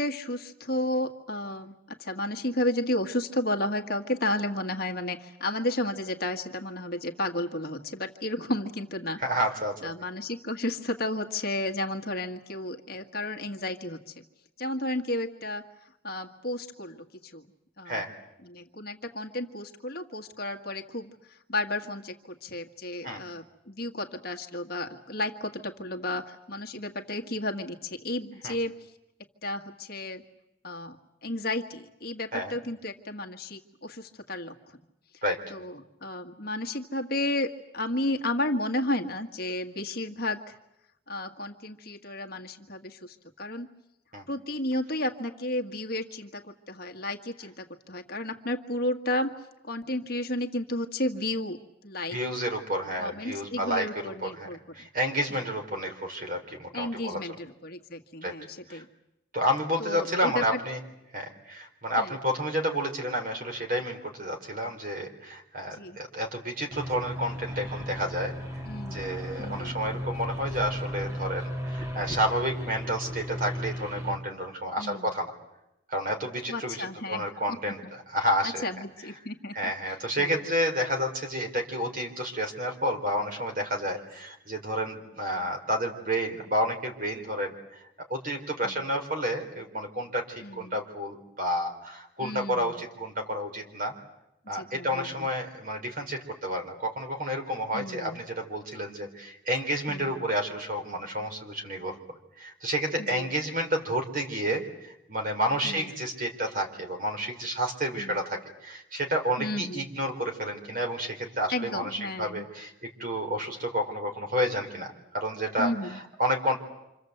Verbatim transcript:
সুস্থ আ আচ্ছা মানসিকভাবে যদি অসুস্থ বলা হয় কাউকে তাহলে মনে হয় মানে আমাদের সমাজে যেটা হয় সেটা মনে হবে যে পাগল বলা হচ্ছে। বাট এরকম কিন্তু না। আচ্ছা, আ আচ্ছা। মানসিক অসুস্থতাও হচ্ছে যেমন ধরেন কেউ এ কারোর anxiety হচ্ছে। যেমন ধরেন কেউ একটা আ পোস্ট করল কিছু। আ হ্যাঁ, মানে কোন একটা কনটেন্ট পোস্ট করল। পোস্ট করার পরে খুব বারবার ফোন চেক করছে যে হুম, আ ভিউ কতটা আসলো বা লাইক কতটা পড়লো বা মানুষ এই ব্যাপারটাকে কিভাবে নিচ্ছে। এই হুম, যে একটা হচ্ছে আ anxiety এই হ্যাঁ, ব্যাপারটাও কিন্তু একটা মানসিক অসুস্থতার লক্ষণ। রাইট। তো আ মানসিকভাবে আমি আমার মনে হয় না যে বেশিরভাগ আ কনটেন্ট ক্রিয়েটররা মানসিকভাবে সুস্থ। কারণ হুম, প্রতিনিয়তই আপনাকে ভিউ এর চিন্তা করতে হয়, লাইক এর চিন্তা করতে হয়। কারণ আপনার পুরোটা কনটেন্ট ক্রিয়েশন এ কিন্তু হচ্ছে ভিউ, লাইক, ভিউজ এর উপর হ্যাঁ, কমেন্টস ভিউজ বা এগুলার লাইক এর উপর উপর নির্ভর হ্যাঁ, করে। এনগেজমেন্ট হ্যাঁ, এর উপর নির্ভরশীল আরকি মোটামুটি বলা এনগেজমেন্ট চলে। এর উপর এক্সাক্টলি রাইট। হ্যাঁ, সেটাই। তো আমি তো বলতে চাচ্ছিলাম এই মানে ব্যাপার আপনি হ্যাঁ, মানে হ্যাঁ, আপনি প্রথম এ যেটা বলেছিলেন আমি আসলে সেটাই মিন করতে চাচ্ছিলাম যে অ্যা জি। এত এত বিচিত্র ধরনের কনটেন্ট এখন দেখা যায় হুম, যে হুম, অনেক হুম। সময় এরকম মনে হয় যে আসলে ধরেন অ্যা স্বাভাবিক মেন্টাল স্টেট এ থাকলে এই ধরনের কনটেন্ট অনেক সময় হুম। আসার কথা না। কারণ এত ও বিচিত্র, আচ্ছা, বিচিত্র হ্যাঁ। ধরনের কনটেন্ট আহা আসে। আচ্ছা বুঝছি। হ্যাঁ, হ্যাঁ। তো হ্যাঁ, সেক্ষেত্রে দেখা যাচ্ছে যে এটা কি অতিরিক্ত স্ট্রেস নেওয়ার ফল? বা অনেক সময় দেখা যায় যে ধরেন আ তাদের ব্রেইন বা অনেকের ব্রেইন ধরেন আ অতিরিক্ত হুম, প্রেশার নেওয়ার ফলে এ মানে কোনটা ঠিক, হুম, কোনটা ভুল বা কোনটা করা হুম। উচিত, কোনটা করা উচিত না। আ উচিত না, এটা অনেক হ্যাঁ, হ্যাঁ। সময় মানে ডিফারেনশিয়েট করতে পারে না। কখনো, কখনো এরকমও হয় যে হুম, আপনি যেটা বলছিলেন যে এনগেজমেন্ট হুম, এর উপরে আসলে স মানে সমস্ত কিছু নির্ভর করে। তো সেক্ষেত্রে জি। এনগেজমেন্ট টা ধরতে গিয়ে মানে হুম, মানসিক যে স্টেটটা থাকে বা মানসিক যে স্বাস্থ্যের হুম, বিষয়টা থাকে সেটা হুম, অনেকেই হুম। ইগনোর করে ফেলেন কিনা এবং সেক্ষেত্রে আসলেই একদম, হ্যাঁ। মানসিকভাবে একটু অসুস্থ কখনো, কখনো হয়ে যান কিনা? কারণ যেটা হুম, হুম, অনেক কন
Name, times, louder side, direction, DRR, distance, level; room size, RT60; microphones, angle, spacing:
voice 1, 0.0-9.2 9.8-14.2 14.6-15.6 16.0-17.4 17.8-18.0 18.4-21.1 21.5-28.7 29.4-30.2 30.6-31.0 31.2-34.8 35.5-37.5 37.7-40.5 41.1-43.7 44.3-49.3 49.6-51.6 51.8-52.2 53.0-54.9 55.3-55.5 56.7-58.9 59.8-60.6 62.0-62.1 65.7-66.0 68.7-69.8 74.8-75.2 76.5-77.6 77.8-77.9 78.6-80.4 88.6-88.9 90.4-90.8 92.2-92.8 94.5-95.3 97.7-98.2 99.9-100.2 103.0-103.3 105.6-105.9 108.0-108.2 109.4-109.9 111.5-112.4 115.6-116.0, left 1 dB, 50° left, 3 dB, 1.9 m, -32 dB
voice 2, 9.2-9.9 17.9-18.1 23.0-23.2 28.4-28.5 32.3-32.5 35.2-35.4 44.1-44.2 52.1-53.9 54.2-57.2 58.2-58.4 58.7-58.8 59.3-60.8 61.1-68.4 68.9-75.3 75.9-78.7 79.5-87.8 88.1-93.9 94.5-102.0 102.4-116.6, equal, 45° right, 4 dB, 4.0 m, -30 dB
sound 1, 66.7-74.2, equal, 15° right, 2.9 m, -35 dB
27.5 x 26.5 x 8.1 m, 0.88 s
head